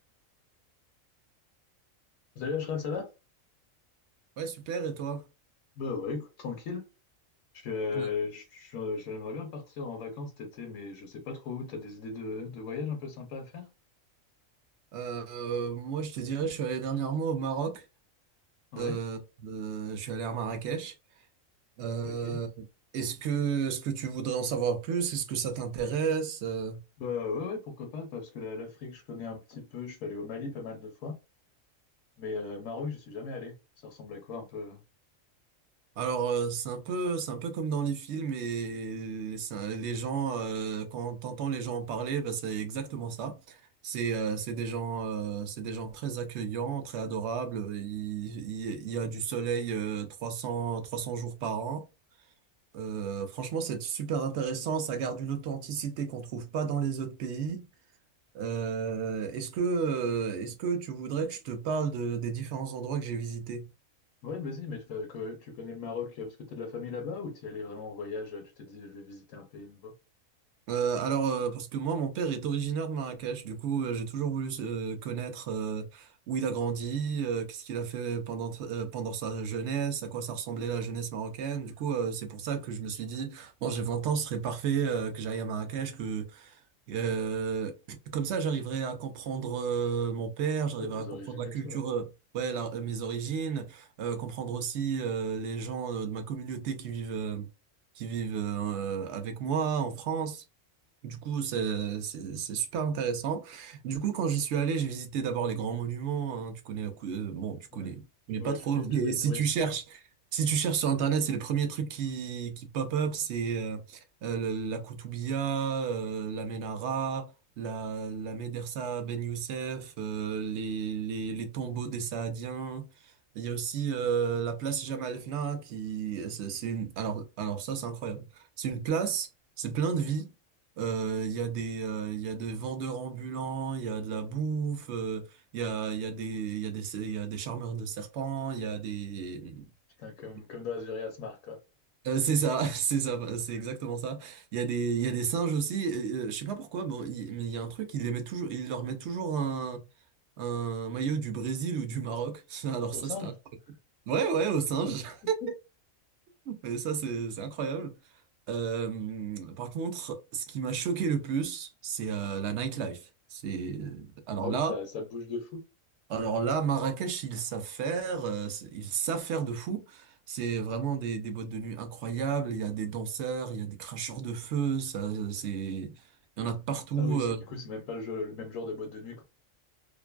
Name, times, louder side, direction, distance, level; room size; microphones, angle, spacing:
voice 1, 2.4-3.1 5.8-6.8 7.5-13.7 18.7-19.0 22.0-22.4 27.0-31.2 32.2-33.5 33.8-34.8 64.2-69.9 90.8-91.8 107.7-107.9 108.4-109.7 140.0-141.6 152.9-153.3 155.4-155.5 164.4-165.6 177.0-179.2, left 4 dB, 75° left, 0.9 m, -37 dB
voice 2, 4.4-5.3 7.9-8.1 14.9-17.8 18.8-20.9 21.8-22.6 22.9-26.8 36.0-51.9 52.7-57.7 58.3-63.7 70.7-86.6 86.9-97.5 98.0-100.4 101.0-110.0 110.3-117.3 117.6-122.9 123.3-129.3 129.6-130.3 130.8-135.3 135.5-139.7 142.0-149.8 150.4-153.3 154.1-155.4 156.5-157.9 158.5-164.8 166.1-176.0 176.4-177.4, right 6 dB, 65° right, 0.8 m, -32 dB
2.5 x 2.4 x 2.2 m
omnidirectional pair, 1.4 m